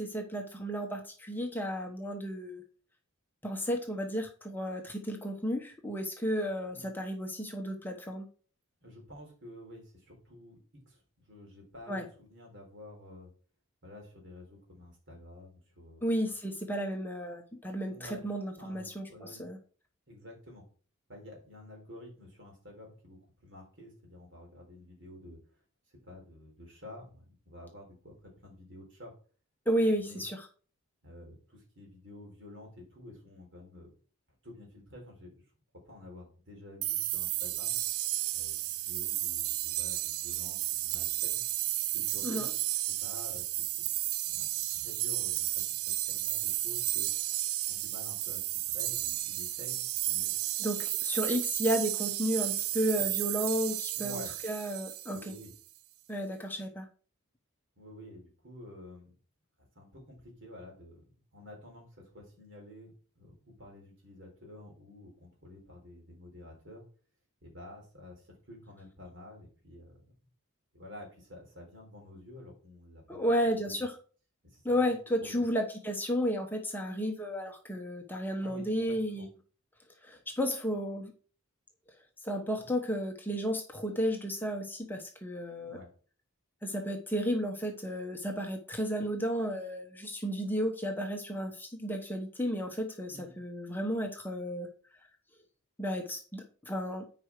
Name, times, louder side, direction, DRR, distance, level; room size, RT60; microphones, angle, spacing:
voice 1, 0.0-2.6 3.4-8.3 11.9-12.1 16.0-19.6 29.7-30.5 42.2-42.5 50.6-55.3 56.1-56.9 73.1-73.9 74.6-79.3 80.0-81.1 82.2-85.8 86.6-94.7 95.8-97.1, equal, 10° left, 2 dB, 1.0 m, -33 dB
voice 2, 8.8-13.3 13.8-16.1 17.9-18.3 18.6-19.5 20.1-20.6 21.1-25.6 25.9-29.1 30.0-30.2 31.0-33.9 34.4-35.4 35.8-37.8 38.3-41.4 41.9-42.5 42.9-43.9 44.2-45.7 46.1-47.1 47.7-50.3 54.0-54.3 55.1-55.5 57.8-59.1 59.7-66.8 67.4-70.1 70.7-73.9 74.4-74.7 75.2-75.5 78.4-79.3 82.6-82.7 85.6-85.9 93.1-93.3, left 1 dB, 55° right, 1 dB, 4.0 m, -50 dB
sound 1, 36.8-55.5, right 14 dB, 70° right, 0.5 m, -33 dB
9.8 x 5.0 x 4.8 m, 0.40 s
head